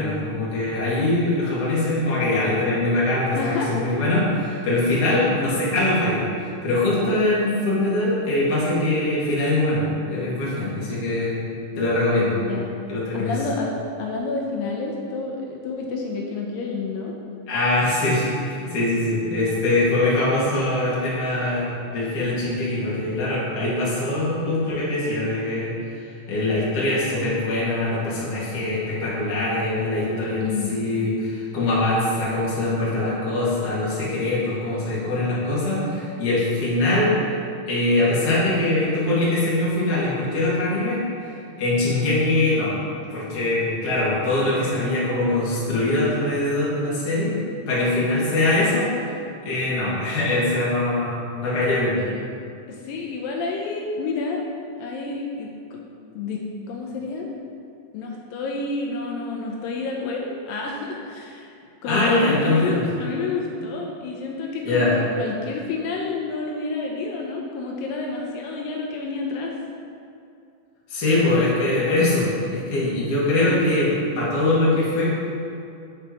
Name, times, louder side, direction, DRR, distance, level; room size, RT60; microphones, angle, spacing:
voice 1, 0.0-11.4 11.8-12.3 12.9-13.3 17.5-37.2 37.7-42.7 43.1-47.4 47.7-52.0 61.8-62.8 64.6-65.0 70.9-75.1, left 2 dB, 35° left, -8 dB, 1.9 m, -22 dB
voice 2, 3.4-3.8 7.4-7.5 12.5-12.7 13.1-17.2 30.4-30.8 52.0-52.2 52.7-54.4 54.8-55.8 56.1-57.3 57.9-61.5 61.8-69.6, left 3 dB, 80° left, 0 dB, 2.4 m, -29 dB
8.9 x 5.2 x 4.3 m, 2.5 s
omnidirectional pair, 4.1 m